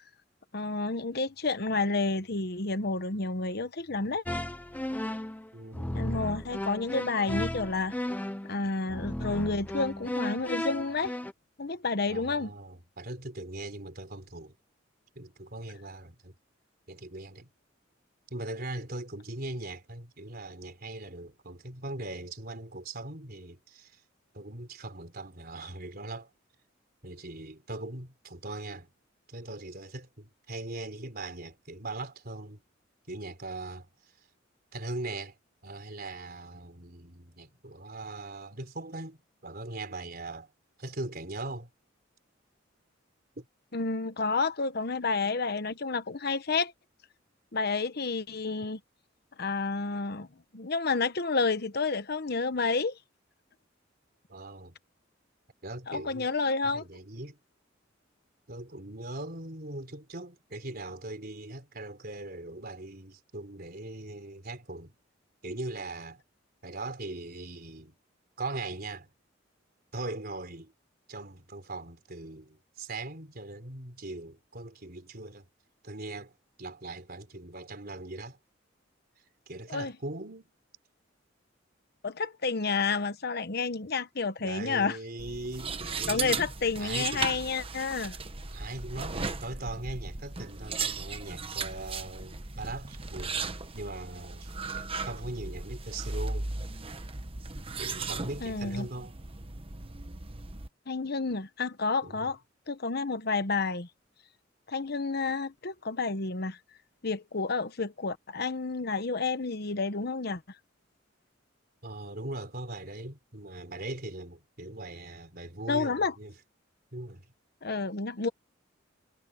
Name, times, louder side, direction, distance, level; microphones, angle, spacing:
voice 1, 0.5-4.4 5.9-8.0 8.4-11.1 11.6-12.5 43.7-46.7 47.5-48.8 49.4-50.3 50.5-53.0 55.9-56.8 79.7-79.9 82.0-85.0 86.1-88.2 98.4-98.9 100.9-102.4 102.7-103.9 104.7-106.6 107.0-110.4 115.7-116.1 117.6-118.3, left 4 dB, 55° left, 1.1 m, -30 dB
royal music loop, 4.3-11.3, left 1 dB, 10° left, 0.6 m, -35 dB
voice 2, 5.5-6.4 6.9-7.0 12.1-14.5 15.2-16.3 16.9-17.5 18.3-24.0 24.3-26.3 27.0-28.9 29.3-32.6 33.1-34.1 34.7-35.4 35.6-40.5 40.8-41.7 43.4-43.5 54.3-54.8 55.6-56.3 56.7-57.4 58.5-64.9 65.4-66.2 66.6-67.9 68.4-69.1 69.9-70.7 71.1-75.5 75.8-78.4 79.5-80.5 84.4-86.4 86.8-87.4 88.5-96.5 97.8-99.2 102.0-102.3 111.8-116.3 116.9-117.3, right 2 dB, 50° right, 3.7 m, -40 dB
sound 1, 85.2-100.7, right 4 dB, 30° right, 1.2 m, -36 dB
head